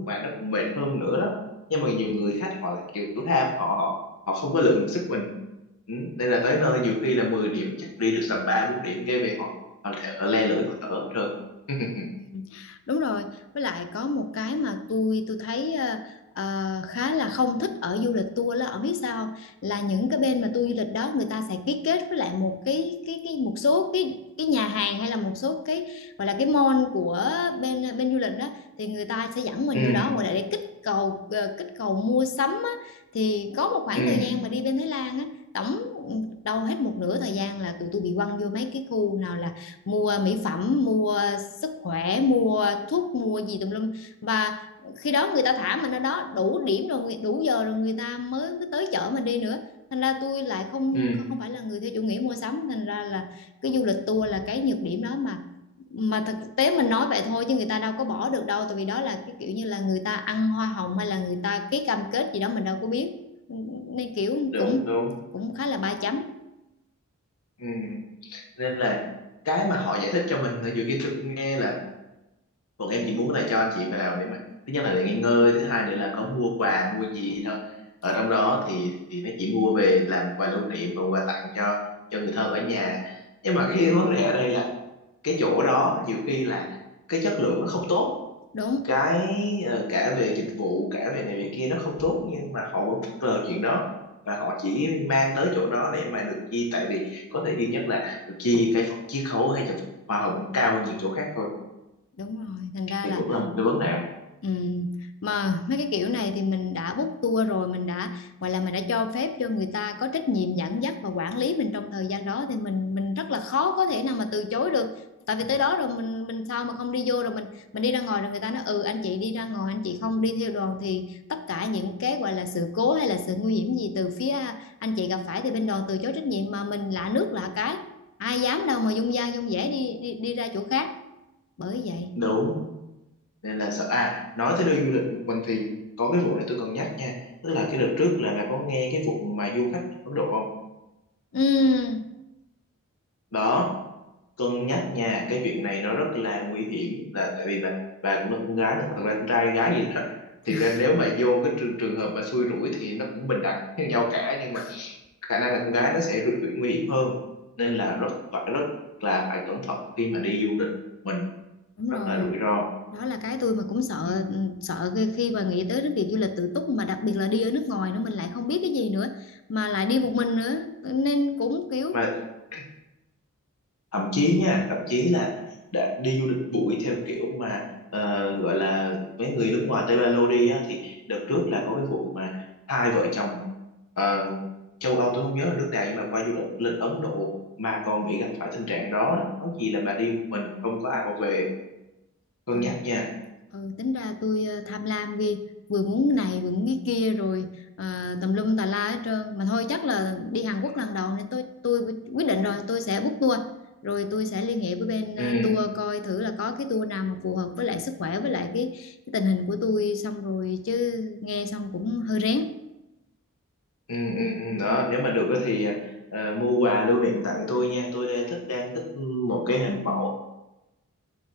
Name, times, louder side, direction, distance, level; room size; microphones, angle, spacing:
voice 1, 0.0-1.3 1.7-3.9 4.3-5.3 5.9-9.5 9.8-11.3 11.7-12.1 29.7-30.1 33.9-34.3 50.9-51.2 64.5-65.1 67.6-68.0 68.3-69.0 69.4-71.8 72.8-74.4 74.7-77.6 78.0-81.8 82.1-83.2 83.4-84.7 85.2-86.8 87.1-88.1 88.9-93.9 94.3-99.8 100.1-101.5 103.0-104.1 132.2-132.6 133.4-135.7 136.0-137.1 137.4-140.5 143.3-143.7 144.4-147.7 148.0-150.2 150.4-155.0 155.3-157.1 157.6-158.7 159.0-160.7 161.0-161.2 162.1-162.7 164.1-164.2 171.9-172.1 172.5-172.6 173.9-175.3 175.7-177.6 177.9-182.3 182.7-183.4 184.0-184.5 184.8-187.3 187.6-191.5 192.5-193.1 205.2-205.6 213.9-215.8 216.1-220.1, left 2 dB, 90° left, 1.2 m, -25 dB
voice 2, 12.3-13.3 13.5-49.7 49.9-55.5 55.9-63.2 63.5-64.9 65.3-66.4 88.5-88.9 102.2-103.3 104.4-114.9 115.3-127.8 128.2-131.0 131.6-132.2 141.3-142.1 150.5-150.8 154.5-154.7 161.8-162.3 162.9-172.0 192.5-192.8 193.5-203.5 203.8-212.6, left 4 dB, 65° left, 0.4 m, -27 dB
7.0 x 5.3 x 3.4 m
head